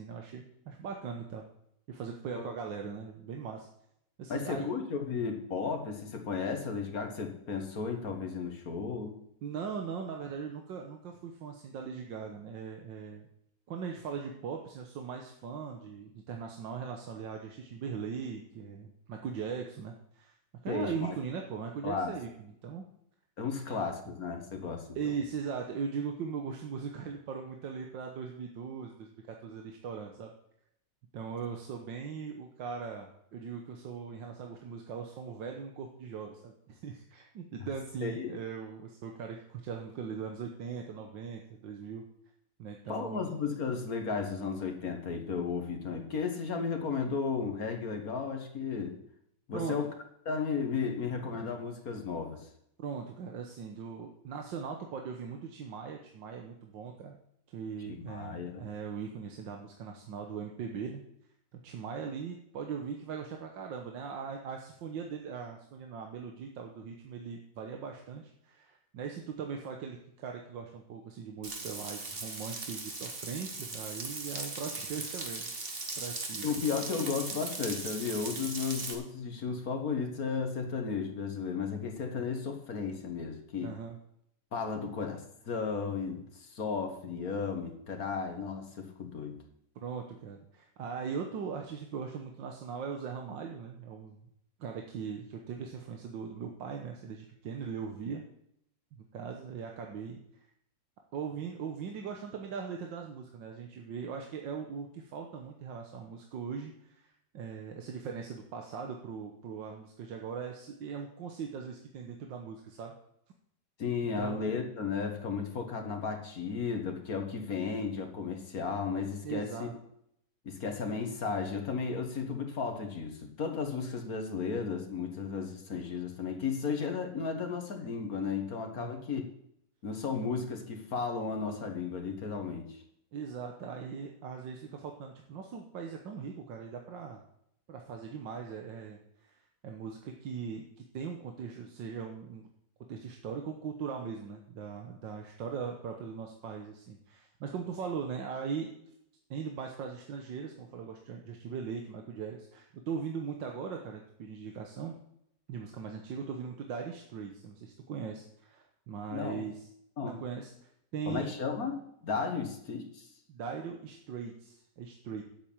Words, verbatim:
Eu achei, acho bacana e tal. E fazer com a galera, né? Bem massa. Assim, Mas você aí, curte ouvir pop, assim, você conhece a Lady Gaga? Você pensou em talvez ir no show? não, não, na verdade eu nunca, nunca fui fã assim da Lady Gaga, né? É, é, quando a gente fala de pop, assim, eu sou mais fã de, de internacional em relação ali a Justin Timberlake, é, Michael Jackson, né? Mas é Sei, ícone, né, pô? Michael Jackson é clássico. ícone. Então, É uns clássicos, né? Você gosta, então. isso, exato. Eu digo que o meu gosto musical ele parou muito ali para dois mil e doze, dois mil e quatorze ali estourando, sabe? Então eu sou bem o cara, eu digo que eu sou, em relação ao gosto musical, eu sou um velho no corpo de jovem, sabe? Então assim, Sei. eu sou o cara que curte as músicas dos anos oitenta, noventa, dois mil, né? Fala umas Então, músicas legais dos anos oitenta aí pra eu ouvir também. Porque você já me recomendou um reggae legal, acho que você é o cara pronto, que tá me, me, me recomendar músicas novas. pronto, cara, assim, do nacional tu pode ouvir muito o Tim Maia, Tim Maia é muito bom, cara, que Tim Maia. é, é o ícone assim, da música nacional do M P B, né? Então, Tim Maia ali pode ouvir que vai gostar pra caramba, né? A, a sinfonia dele, a sinfonia não, a melodia e tal do ritmo, ele varia bastante. Né? E se tu também for aquele cara que gosta um pouco assim, de música mais romântica e de sofrência, aí é um praticante também pra O ti. pior é que eu gosto bastante, sabia? Um dos meus outros estilos favoritos é sertanejo brasileiro, mas é aquele sertanejo sofrência mesmo, que Aham. fala do coração e sofre, ama e trai. Nossa, eu fico doido. Pronto, cara. Aí outro artista que eu gosto muito nacional é o Zé Ramalho, né? É um cara que, que eu teve essa influência do, do meu pai, né? Assim, desde pequeno ele ouvia, no caso, e acabei ouvindo, ouvindo e gostando também das letras das músicas, né? A gente vê, eu acho que é o, o que falta muito em relação à música hoje, é, essa diferença do passado pro, pro a música de agora, é, esse- é um conceito às vezes que tem dentro da música, sabe? Sim, a Então, letra, né, fica muito focado na batida, porque é o que vende, é comercial, mas esquece exato. esquece a mensagem. Eu também eu sinto muito falta disso. Tanto as músicas brasileiras, muitas das estrangeiras também, que estrangeira não é da nossa língua, né? Então acaba que não são músicas que falam a nossa língua, literalmente. Exato, aí às vezes fica faltando, tipo, nosso país é tão rico, cara, e dá pra, pra fazer demais, é, é, é música que, que tem um contexto, seja um um contexto histórico ou cultural mesmo, né, da, da história própria do nosso país, assim. Mas como tu falou, né, aí, indo mais para as estrangeiras, como eu falei, eu gosto de Justin Timberlake, Michael Jackson, eu tô ouvindo muito agora, cara, tu pediu indicação de música mais antiga, eu tô ouvindo muito Dire Straits, eu não sei se tu conhece, Não, mas, não não. conhece? Como é que Tem chama? Dario Stitch? Dire Straits, é Strait.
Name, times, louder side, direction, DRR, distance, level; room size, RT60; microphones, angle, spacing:
voice 1, 0.0-1.5 1.9-3.7 4.2-4.7 9.4-13.3 13.7-20.3 20.6-22.9 23.7-23.8 25.0-30.3 31.1-42.0 42.6-43.3 49.5-49.8 52.8-57.2 57.5-61.0 61.5-75.5 76.0-76.5 83.6-84.0 89.8-94.2 94.6-98.2 99.1-100.2 101.1-112.9 114.2-114.4 119.2-119.7 128.7-129.0 133.1-137.2 137.7-142.4 142.9-148.7 149.3-155.0 155.5-159.7 160.0-161.3 163.3-165.2, right 6 dB, 80° right, 3 dB, 1.8 m, -40 dB
voice 2, 4.3-9.2 20.7-21.2 21.8-22.1 23.4-25.1 38.0-38.4 42.9-49.0 49.5-49.9 50.3-52.5 57.9-58.6 76.4-83.7 84.5-89.4 113.8-119.7 120.5-129.2 129.8-132.8 159.1-159.5 160.0-160.2 161.1-163.1, left 5 dB, 55° left, 5 dB, 1.8 m, -34 dB
Frying (food), 71.4-78.9, right 3 dB, 30° right, 1.6 m, -39 dB
8.6 x 7.6 x 8.7 m, 0.74 s
omnidirectional pair, 2.0 m